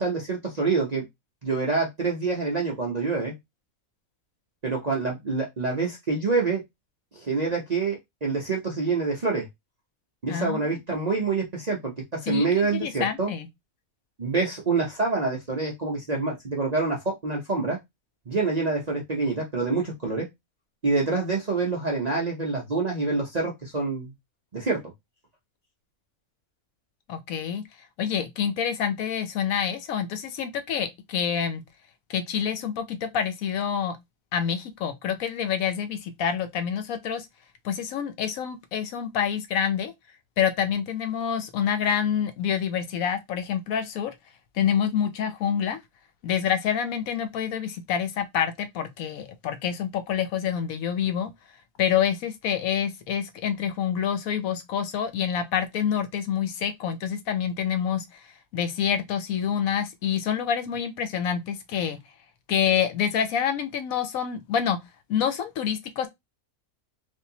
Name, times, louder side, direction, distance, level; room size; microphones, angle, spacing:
voice 1, 0.0-1.0 1.4-3.3 4.6-6.6 7.1-9.5 10.2-13.3 14.2-17.8 18.3-20.3 20.8-24.1 24.5-24.8, right 4 dB, 40° right, 0.6 m, -26 dB
voice 2, 10.3-10.8 12.3-12.5 12.8-13.5 27.1-27.6 28.0-31.6 32.1-34.0 34.3-37.3 37.6-39.9 40.4-44.1 44.5-45.8 46.2-51.3 51.8-58.2 58.5-62.0 62.5-64.8 65.1-66.1, left 8 dB, 75° left, 1.0 m, -27 dB
3.4 x 2.7 x 2.7 m
omnidirectional pair, 1.5 m